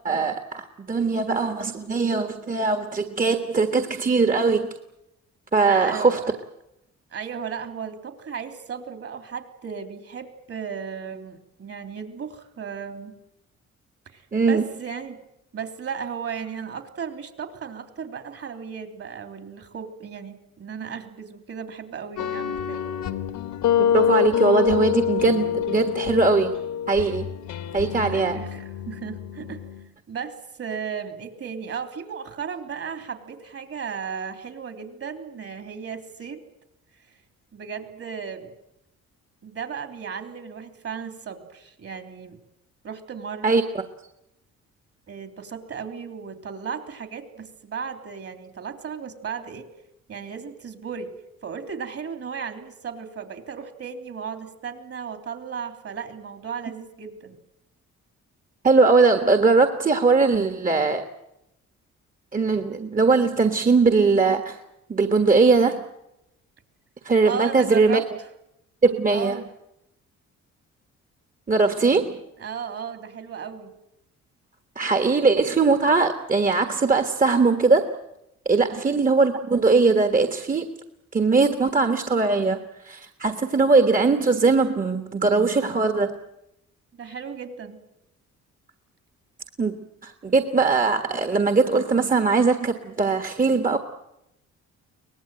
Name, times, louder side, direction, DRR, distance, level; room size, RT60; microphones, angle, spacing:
voice 1, 0.0-4.7 5.5-6.2 14.3-14.6 23.8-26.6 26.9-27.3 27.7-28.5 43.4-43.8 58.6-61.0 62.3-64.6 64.9-65.8 67.0-68.0 68.8-69.4 71.5-72.2 74.7-77.9 78.4-80.7 81.1-86.1 89.6-93.8, right 4 dB, 25° right, 7 dB, 1.6 m, -20 dB
voice 2, 5.6-6.3 7.1-13.2 14.1-15.2 15.5-22.8 28.1-29.6 30.1-36.4 37.1-37.2 37.5-38.5 39.4-42.4 42.8-43.6 45.1-49.7 50.1-51.2 51.4-57.4 67.2-68.1 69.1-69.5 72.4-73.7 78.6-78.8 86.9-87.8, right 6 dB, 50° right, 7 dB, 3.3 m, -35 dB
sound 1, 22.2-29.8, left 9 dB, 70° left, 1.7 m, -26 dB
24.0 x 19.0 x 9.1 m, 0.85 s
cardioid pair, 90°, 30 cm